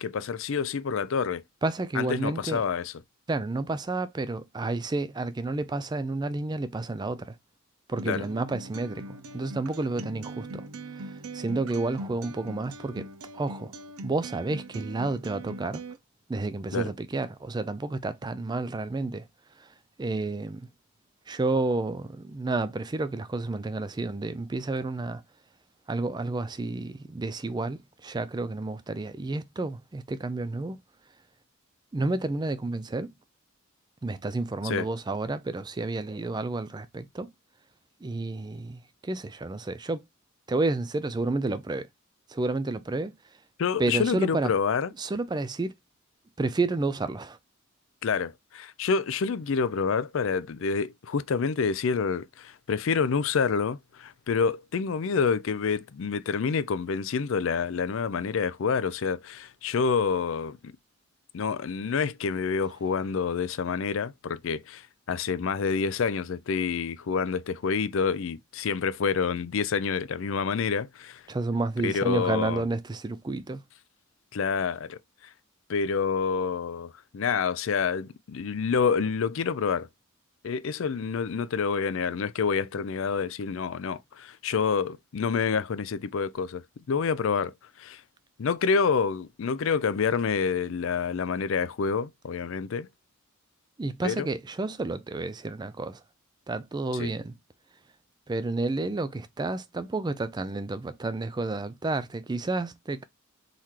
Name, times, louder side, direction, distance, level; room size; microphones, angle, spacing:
voice 1, 0.0-1.4 1.9-2.9 8.1-8.2 16.7-16.9 34.6-34.9 43.6-44.9 48.0-60.7 61.3-71.2 71.8-72.6 74.3-75.0 75.7-79.9 80.4-86.6 86.9-88.0 88.4-92.9 94.0-94.3 97.0-97.1, left 5 dB, 65° left, 0.4 m, -28 dB
voice 2, 1.6-2.6 3.3-7.4 7.9-10.7 10.9-13.1 13.3-13.7 14.0-15.8 16.3-19.3 19.6-20.7 21.3-25.2 25.9-30.8 31.9-33.1 34.0-37.3 38.0-40.0 40.5-41.9 42.3-43.1 43.8-44.5 45.0-45.7 46.4-47.4 71.3-73.6 93.8-96.0 96.5-97.4 98.3-103.0, right 2 dB, 20° right, 0.3 m, -30 dB
Acoustic guitar, 8.0-16.0, right 2 dB, 85° right, 0.6 m, -41 dB
4.2 x 3.9 x 3.1 m
head